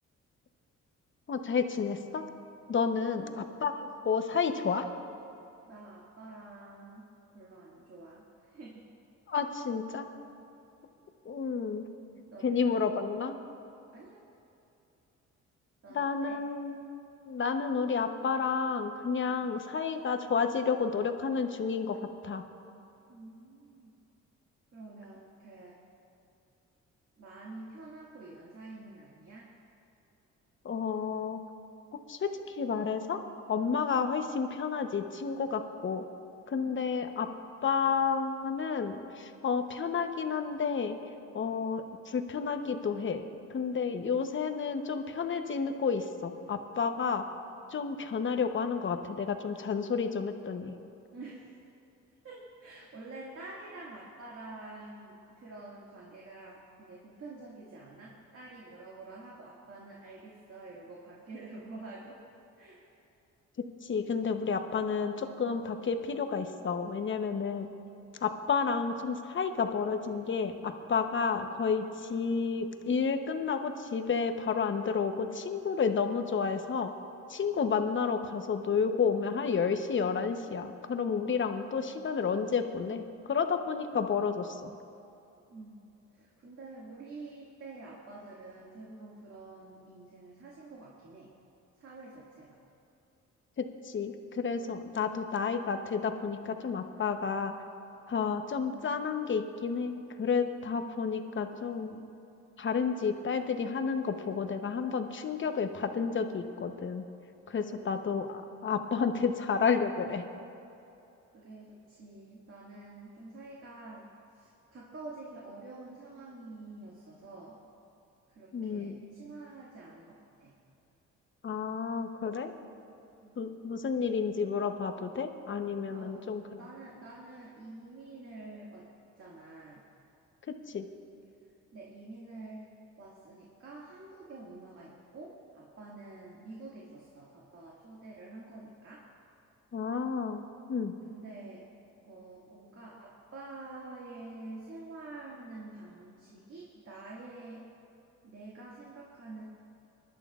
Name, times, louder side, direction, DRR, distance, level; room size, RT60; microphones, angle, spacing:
voice 1, 1.3-2.2 2.7-4.9 9.3-10.1 11.2-11.8 12.4-13.4 15.9-16.8 17.3-22.0 22.2-22.4 30.6-31.4 32.1-33.2 33.5-36.0 36.5-37.3 37.6-41.0 41.3-43.2 43.5-47.2 47.7-50.7 63.8-67.7 68.2-76.9 77.3-84.7 93.6-97.5 98.1-102.0 102.6-107.0 107.5-110.2 118.5-119.0 121.4-122.5 123.4-126.6 130.7-130.8 139.7-140.9, left 5 dB, 40° left, 7 dB, 0.9 m, -31 dB
voice 2, 2.9-3.4 5.7-8.9 12.3-12.6 13.9-14.2 15.8-16.4 23.1-24.0 24.7-25.8 27.2-29.5 36.6-37.0 51.1-51.6 52.2-62.2 62.6-62.8 85.5-91.3 91.8-92.6 94.6-94.8 100.5-101.0 107.5-108.0 111.3-117.6 118.3-120.6 123.2-123.4 125.9-126.3 126.6-128.9 129.2-129.9 131.7-139.0 140.7-141.7 142.0-147.7 148.2-149.4, right 2 dB, 50° right, -5 dB, 2.0 m, -48 dB
22.5 x 11.0 x 2.4 m, 2.8 s
cardioid pair, 90°, 30 cm